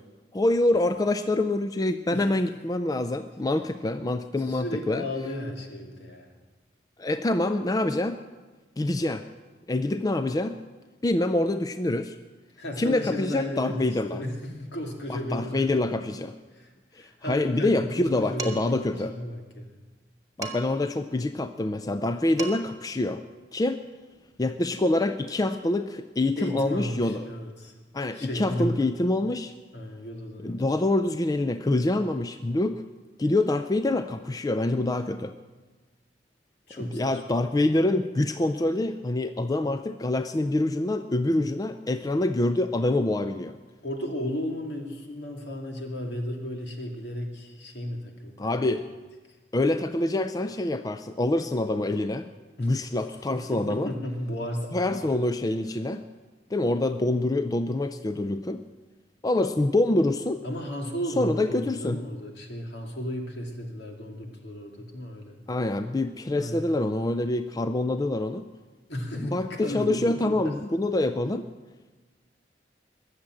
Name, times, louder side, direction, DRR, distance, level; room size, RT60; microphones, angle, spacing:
voice 1, 0.3-5.0 7.0-8.2 8.8-9.2 9.7-10.6 11.0-12.2 12.8-14.2 15.1-16.3 17.0-19.2 20.4-23.2 23.5-23.8 24.4-27.2 27.9-29.5 30.4-32.8 33.2-35.3 36.8-43.6 48.4-48.8 49.5-52.3 52.6-53.9 54.7-56.0 56.5-58.6 59.2-60.4 61.2-62.0 65.5-68.4 69.2-71.5, left 2 dB, 20° left, 9 dB, 0.4 m, -26 dB
voice 2, 4.4-6.3 12.6-16.0 16.5-19.7 26.4-27.7 28.1-28.8 29.7-30.8 36.7-37.2 43.8-48.7 52.6-52.7 53.3-55.2 60.4-65.4 66.3-66.9 68.9-70.5, left 1 dB, 70° left, 1 dB, 2.5 m, -34 dB
Dishes pots and pans, 18.4-18.8 20.4-20.9 22.0-22.1 22.4-22.8, right 4 dB, 20° right, 1.5 m, -36 dB
21.5 x 7.4 x 7.6 m, 1.3 s
head